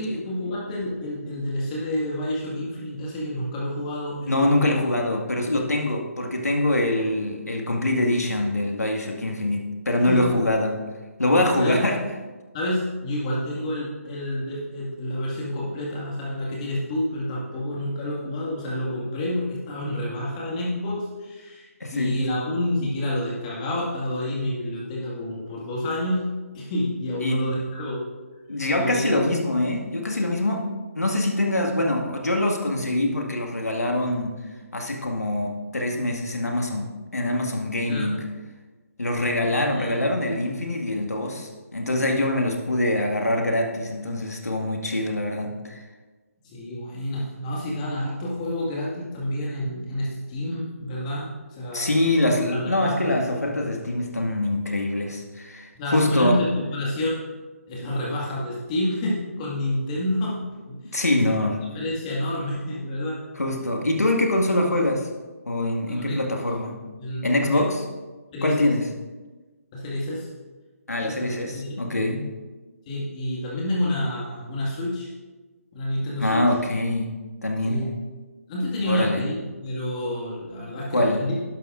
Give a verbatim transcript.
¿Tú jugaste el, el, el D L C de Bioshock Infinite ese? Yo nunca lo he jugado. No, nunca lo he El... jugado, pero lo tengo, porque tengo el, el Complete Edition del BioShock Infinite, pero no lo he jugado. Lo voy a ¿Sabes? jugar. ¿Sabes? Yo igual tengo el, el, de- el- la versión completa, o sea, la que tienes tú, pero tampoco nunca lo he jugado. O sea, lo compré porque estaba en rebaja en Xbox y Sí. aún ni siquiera lo he descargado. Ha estado ahí en mi biblioteca como por dos años y, y aún no lo Y descargo. yo casi lo Y mismo, ¿eh? Yo casi lo mismo. No sé si tengas, bueno, yo los conseguí porque los regalaron hace como tres meses en Amazon, en Amazon Gaming. ya, Los regalaron, regalaron el Infinite y el dos. Entonces ahí yo me los pude agarrar gratis. Entonces estuvo muy chido, la verdad. sí, bueno. No, si dan hartos juegos gratis también en, en Steam, ¿verdad? O sea, Sí, las, la no, es que rebaja. las ofertas de Steam están increíbles. Claro, ponemos en Justo, comparación esas rebajas de Steam con Nintendo. sí, Es una no, diferencia enorme, ¿verdad? justo. ¿Y tú en qué consola juegas? ¿O en, en No, qué en Xbox. plataforma? ¿En En Xbox Xbox? ¿Cuál Series S. tienes? La Series S. Ah, la Series S, S. Ok. Sí, y también tengo una, una Switch, una Nintendo Ah, ok. Switch. Sí. También. Antes tenía una Play, Órale. pero la verdad es que la ¿Cuál? vendí.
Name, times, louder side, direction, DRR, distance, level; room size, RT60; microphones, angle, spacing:
voice 1, 0.0-4.7 10.1-10.2 11.6-11.8 12.5-26.2 26.5-28.0 28.8-29.2 37.9-38.1 39.5-40.1 46.4-51.9 52.5-53.1 55.8-57.2 57.7-63.2 65.9-66.4 67.0-67.6 68.3-68.7 69.7-70.3 71.0-72.0 72.9-75.1 75.7-76.4 77.7-77.9 78.5-81.3, left 1 dB, 30° left, -5 dB, 2.0 m, -29 dB
voice 2, 4.3-10.8 11.2-12.0 21.8-22.2 27.2-27.4 28.5-30.6 30.9-34.3 34.7-38.2 39.0-45.8 51.7-56.4 60.9-61.5 63.4-65.1 65.5-66.8 67.2-67.8 68.4-68.8 70.9-72.2 76.2-77.1 77.4-77.8 78.8-79.2 80.9-81.2, left 1 dB, 90° left, 1 dB, 1.9 m, -24 dB
12.5 x 11.0 x 2.6 m, 1.3 s
figure-of-eight pair, 150°, 8 cm